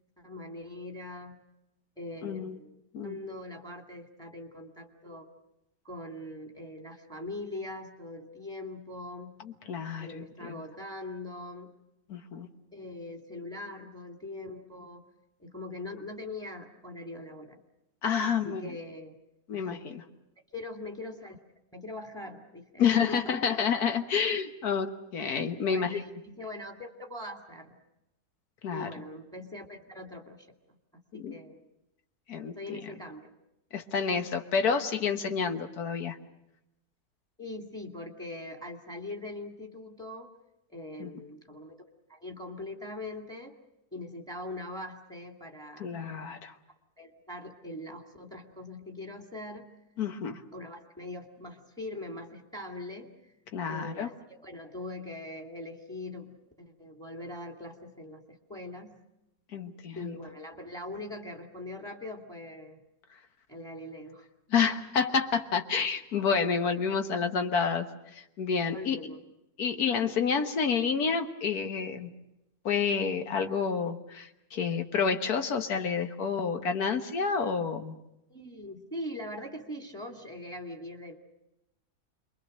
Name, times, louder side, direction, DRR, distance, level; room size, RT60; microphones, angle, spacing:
voice 1, 0.2-1.4 2.0-2.8 3.0-5.3 5.8-9.4 10.0-11.8 12.7-15.0 15.4-17.6 18.2-19.2 19.5-20.0 20.5-21.4 21.7-23.4 25.6-27.8 28.7-30.8 31.1-31.7 32.5-33.3 37.4-40.3 40.7-41.8 42.1-43.5 43.9-45.9 47.0-49.7 50.5-53.1 53.7-59.0 60.0-62.8 63.5-64.3 68.7-69.2 78.3-81.1, left 2 dB, ahead, 3 dB, 2.1 m, -42 dB
voice 2, 2.2-2.5 2.9-3.2 9.7-10.6 12.1-12.5 18.0-18.7 19.5-20.0 22.8-26.0 28.6-28.9 31.1-31.4 32.3-32.8 33.7-36.2 41.0-41.1 45.8-46.5 50.0-50.4 53.5-54.1 59.5-60.2 64.5-67.9 68.1-69.0 69.6-72.1 72.7-78.0, left 6 dB, 70° left, 7 dB, 1.8 m, -29 dB
27.5 x 22.5 x 6.5 m, 0.89 s
omnidirectional pair, 1.7 m